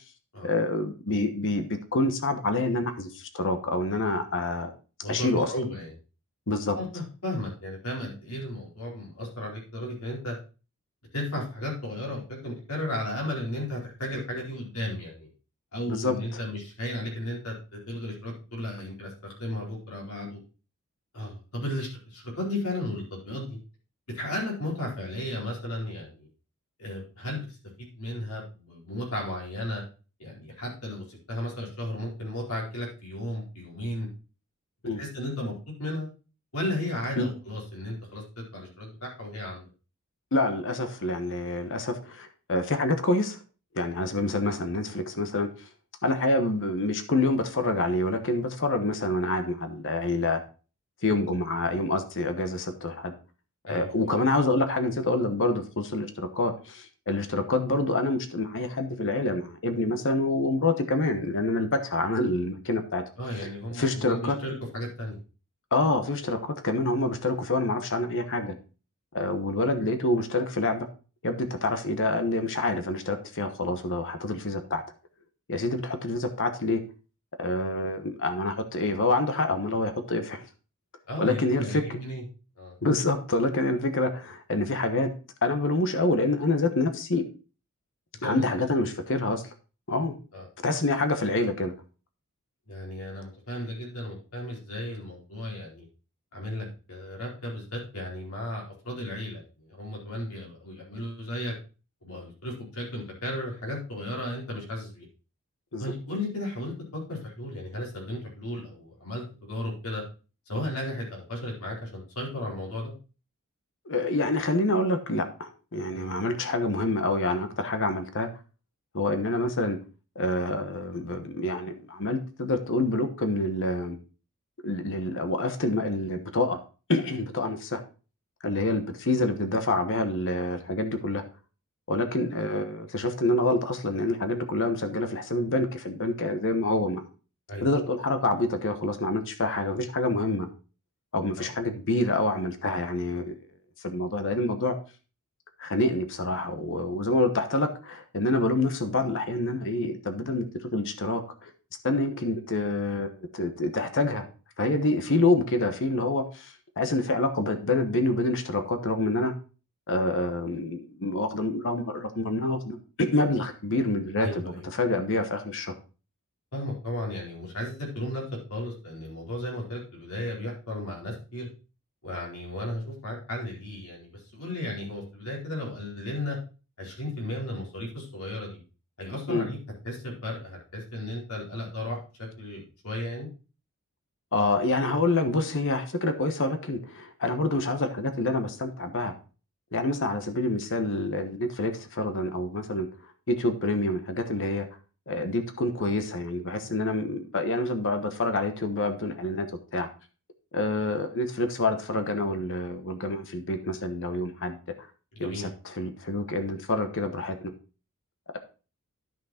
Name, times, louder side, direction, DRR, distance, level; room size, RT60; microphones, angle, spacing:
voice 1, 0.4-4.7 5.1-5.5 6.5-6.8 15.9-16.1 34.8-35.0 37.2-37.3 40.3-43.4 43.7-45.7 46.0-50.4 51.0-53.1 53.7-63.0 63.4-63.5 63.7-64.4 65.7-68.5 69.1-70.9 71.2-74.8 75.5-76.8 77.4-80.4 81.2-81.8 82.8-85.1 85.4-87.2 88.2-89.4 89.9-90.1 90.6-91.7 105.7-105.8 113.9-118.3 118.9-119.8 120.1-124.0 124.6-126.6 126.9-127.8 128.4-131.2 131.9-137.0 137.6-140.5 141.1-143.4 143.8-144.7 145.6-150.4 150.7-151.5 151.8-154.2 154.6-159.3 159.9-165.7 179.3-179.5 184.3-189.1 189.7-192.9 193.3-194.7 195.1-199.5 199.7-199.9 200.5-204.9 205.2-207.5, left 2 dB, 60° left, 8 dB, 1.1 m, -27 dB
voice 2, 5.0-5.9 6.7-10.3 11.1-15.3 15.7-20.4 21.1-23.6 24.1-26.3 26.8-27.5 27.8-29.8 30.2-34.1 35.0-35.5 35.8-36.1 36.5-39.7 53.7-53.9 63.2-65.2 81.1-82.2 82.6-82.7 88.2-88.5 90.3-90.5 92.7-95.8 96.3-101.5 102.0-105.1 105.8-110.0 110.5-112.9 115.9-116.1 137.5-137.7 141.4-141.5 164.2-164.7 166.5-168.2 168.5-171.5 172.0-176.4 176.8-178.6 179.0-179.6 179.8-183.3 205.1-205.5, left 1 dB, 80° left, -2 dB, 4.4 m, -34 dB
10.5 x 6.1 x 4.3 m, 0.33 s
head